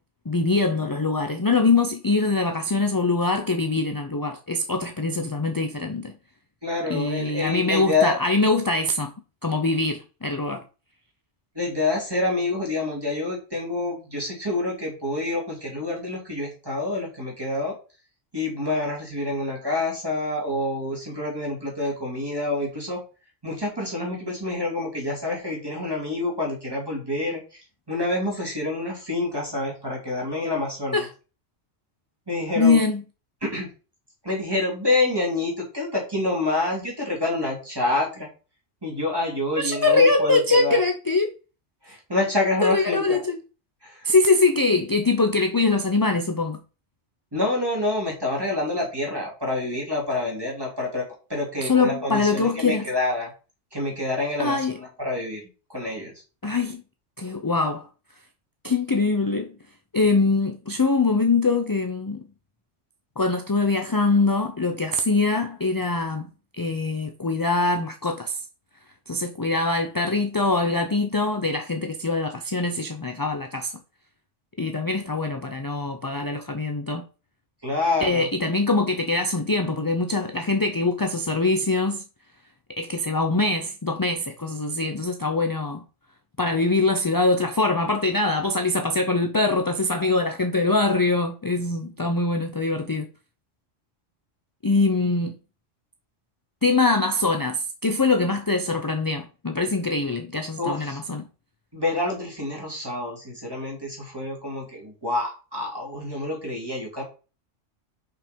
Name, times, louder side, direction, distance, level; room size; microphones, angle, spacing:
voice 1, 0.3-6.1 6.9-9.1 9.4-10.6 30.9-31.1 32.6-33.0 39.6-41.3 42.6-43.4 44.0-46.6 51.6-52.9 54.4-54.8 56.4-56.8 57.2-57.9 58.6-59.5 59.9-62.3 63.2-66.3 66.6-68.4 69.1-73.8 74.6-77.1 78.0-82.0 82.8-85.8 86.4-93.1 94.6-95.4 96.6-101.2, left 3 dB, 25° left, 0.5 m, -23 dB
voice 2, 6.6-8.2 11.5-17.7 18.3-23.0 23.4-27.6 27.9-31.0 32.3-32.8 33.4-33.7 34.2-38.3 38.8-40.8 41.8-43.3 43.8-44.0 47.3-51.0 51.3-53.3 53.7-55.4 55.7-56.1 77.6-78.3 100.6-101.0 101.7-107.0, left 2 dB, 20° right, 3.1 m, -27 dB
5.7 x 5.4 x 5.3 m
omnidirectional pair, 1.3 m